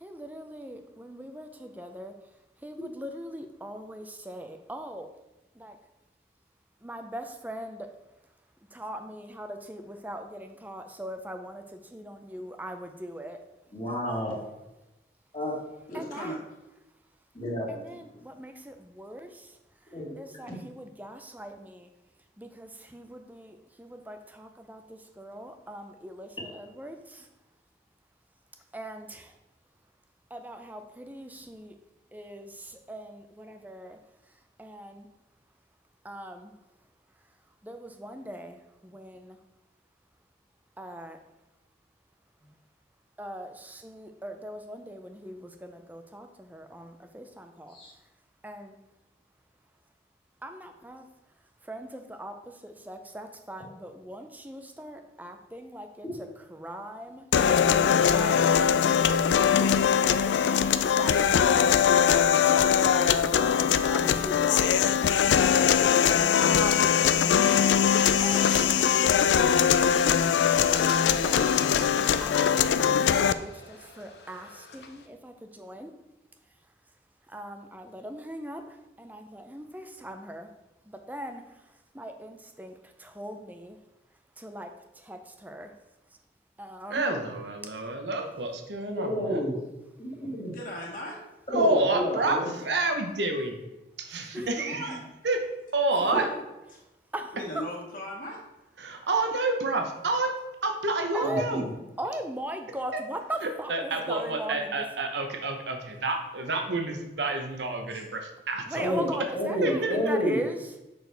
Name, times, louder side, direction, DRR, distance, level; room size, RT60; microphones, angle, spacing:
voice 1, 0.0-2.1 2.6-5.1 5.5-5.8 6.8-7.9 8.7-11.6 11.9-13.4 15.9-16.4 17.7-19.6 19.9-21.7 22.4-27.0 28.7-29.2 30.3-31.8 32.1-32.5 32.9-34.0 34.6-35.1 36.0-36.5 37.6-38.6 38.9-39.3 40.8-41.2 43.2-47.8 48.4-48.7 50.4-51.1 51.6-52.3 52.6-56.1 56.4-57.2 57.9-58.9 59.4-64.9 66.4-66.8 68.2-71.4 72.2-75.9 77.3-80.5 80.9-81.6 82.0-82.7 83.0-83.8 84.4-84.7 85.0-85.7 86.6-87.0 94.1-95.0 96.1-96.4 97.1-97.6 101.1-101.6 102.0-104.8 108.7-110.7, right 1 dB, 10° right, 6 dB, 0.5 m, -40 dB
voice 2, 13.7-14.3 15.3-15.6 15.9-16.0 17.3-17.8 19.9-20.1 20.5-20.6 89.0-89.5 90.0-90.5 91.5-92.5 96.1-96.2 101.2-101.6 108.8-109.1 109.3-110.4, equal, 30° left, -3 dB, 1.9 m, -29 dB
voice 3, 15.9-16.4 17.9-18.2 90.5-91.2 94.3-95.0 97.3-98.4 104.1-104.2, equal, 50° left, -2 dB, 1.9 m, -38 dB
sound 1, 57.3-73.3, left 8 dB, 90° left, 0.3 m, -22 dB
sound 2, 67.9-75.1, left 3 dB, 65° left, 0.7 m, -39 dB
voice 4, 86.9-89.4 91.5-93.5 94.0-94.9 95.2-95.4 95.7-96.3 98.8-100.3 100.6-101.6 102.9-103.0 103.4-109.0 109.6-109.9, right 2 dB, 80° right, 4 dB, 0.9 m, -29 dB
6.8 x 6.1 x 3.4 m, 0.98 s
head